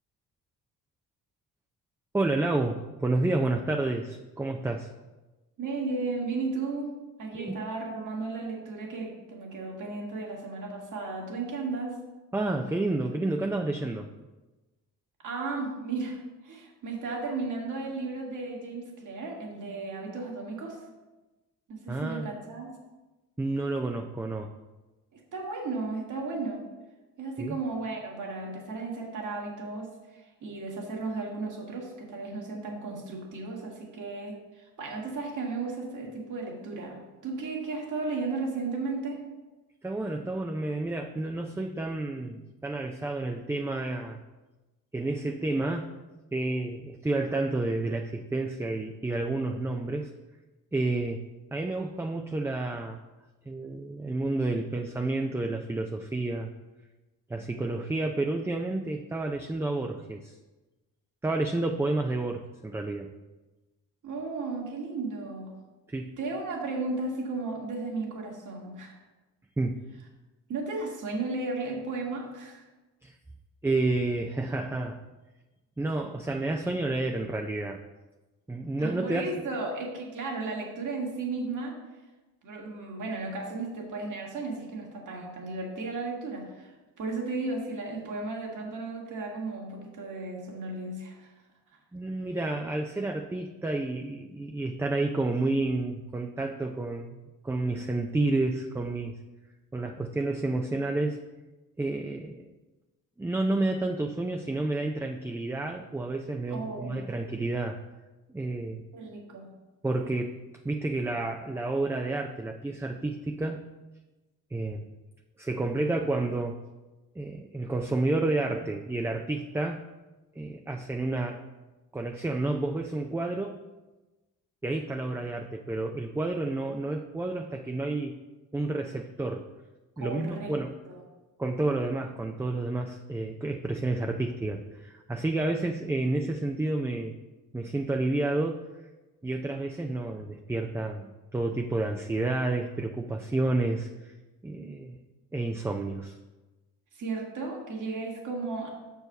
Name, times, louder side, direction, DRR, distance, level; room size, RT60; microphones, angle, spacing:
voice 1, 2.1-4.9 7.3-7.7 12.3-14.1 21.9-22.3 23.4-24.5 27.4-27.6 39.8-44.2 44.9-45.9 46.3-50.1 50.7-51.2 51.5-53.0 53.5-56.5 57.3-60.4 61.2-63.1 65.9-66.1 69.6-69.8 73.0-73.1 73.6-75.0 75.8-77.8 78.5-79.2 91.9-97.2 97.4-99.1 99.7-101.2 101.8-102.5 103.2-107.8 108.3-108.8 109.8-110.3 110.6-113.6 114.5-114.8 115.4-116.6 117.2-119.8 120.4-121.4 121.9-123.6 124.6-128.2 128.5-129.4 130.0-130.7 131.4-137.1 137.5-138.7 139.2-144.1 144.4-145.0 145.3-146.2, right 2 dB, 5° right, 4 dB, 0.4 m, -30 dB
voice 2, 5.6-6.9 7.2-12.0 15.2-20.8 21.7-22.7 25.1-26.6 27.2-29.9 30.4-39.2 64.0-65.6 66.2-68.9 70.5-72.6 78.8-81.8 82.4-86.7 87.0-91.3 106.5-107.1 108.9-109.5 130.0-130.5 130.9-131.0 144.5-144.8 146.9-148.7, right 3 dB, 60° right, 0 dB, 1.8 m, -34 dB
6.6 x 4.6 x 5.9 m, 1.1 s
cardioid pair, 90°, 35 cm